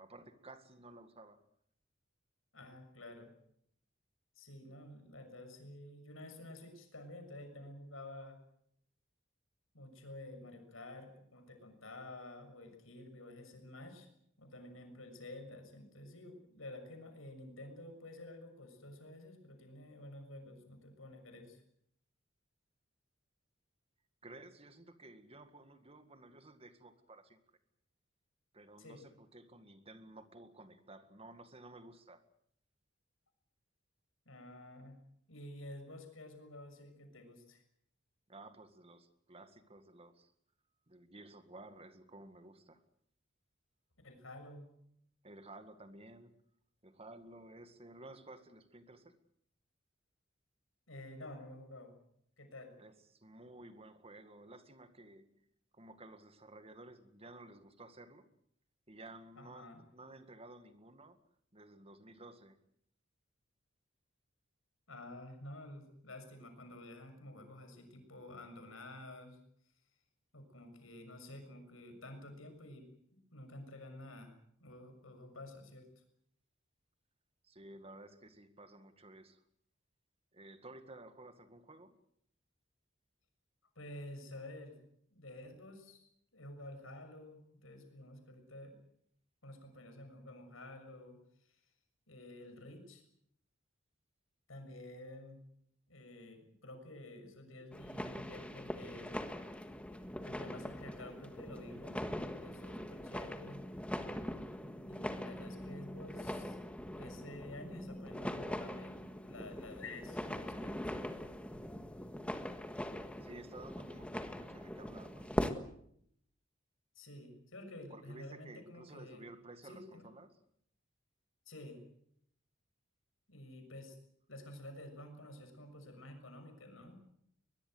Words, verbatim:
Aparte, casi no la usaba. Ah, claro. Sí, no, la verdad sí. Yo una vez una Switch también, entonces también jugaba mucho de Mario Kart, como te contaba, o el Kirby, o el Smash, o también, ejemplo, el Zelda. ¿Sí? Entonces, sí, la verdad que no- eh, Nintendo puede ser algo costoso a veces, pero tiene buenos juegos, no te puedo negar eso. ¿Crees? Yo siento que yo no puedo, no- yo, bueno, yo soy de Xbox para siempre, pero no sé por Sí, qué con Nintendo no puedo conectar. No, no sé, no me gusta. ah, y es vos que has jugado así que te guste. Ah, pues de los clásicos, de los de Gears of War, es como me gusta. El Halo, El Halo también, el Halo ese, ¿alguna vez jugaste el Splinter Cell? eh, no, no lo he jugado. ¿Qué tal? Es muy buen juego. Lástima que como que a los desarrolladores ya no les gustó hacerlo y ya no han, no Ajá. han entregado ninguno desde el dos mil doce. Ah, no, lástima cuando dejan como juegos así tipo abandonados o como que, no sé, como que tanto tiempo y nunca entregan nada. O, o pasa, ¿cierto? Sí, la verdad es que sí, pasa mucho eso. Eh, ¿tú ahorita juegas algún juego? Pues a ver, de Xbox he jugado al Halo, entonces digamos que ahorita con los compañeros también jugamos Halo, eh, el Reach, también eh, creo que esos días vi el, el, el, el remaster que sacaron, creo que lo vi, me gustó, me pareció bueno. Y la verdad es que Xbox ese año desapareció la, la, la D S, no sé si la conoces. Sí, está dando mucho, mucho de qué hablar, ¿no? Sí, sí, porque Porque viste que generalmente como incluso le subió el que, precio a las sí, dime. consolas. Sí, y pues las consolas de Xbox son conocidas como por ser más económicas, ¿no?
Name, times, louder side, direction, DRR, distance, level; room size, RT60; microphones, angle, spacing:
voice 1, 0.0-1.4 24.2-27.4 28.5-32.2 38.3-40.3 40.9-42.8 45.2-46.4 46.8-49.2 52.8-55.4 55.7-58.3 58.9-61.2 61.5-62.6 77.4-79.4 80.3-82.0 113.2-115.3 117.9-120.4, right 2 dB, 30° right, 9 dB, 1.9 m, -54 dB
voice 2, 2.5-3.3 4.4-8.4 9.7-14.1 14.4-21.6 28.8-29.1 34.2-35.0 35.3-37.6 44.0-44.7 50.9-52.0 52.4-52.8 59.4-59.8 64.9-69.4 70.3-72.9 73.1-75.9 83.7-84.8 85.1-86.0 86.3-88.8 89.4-91.6 92.1-93.0 94.5-95.4 95.9-99.4 100.2-102.0 102.4-103.6 104.9-106.6 107.0-110.9 116.9-119.2 119.6-120.1 121.4-121.8 123.3-124.0 124.3-127.0, left 1 dB, 85° left, 6 dB, 6.6 m, -50 dB
sound 1, 97.7-115.5, equal, 5° left, 1.7 m, -42 dB
22.5 x 22.0 x 7.9 m, 0.71 s
head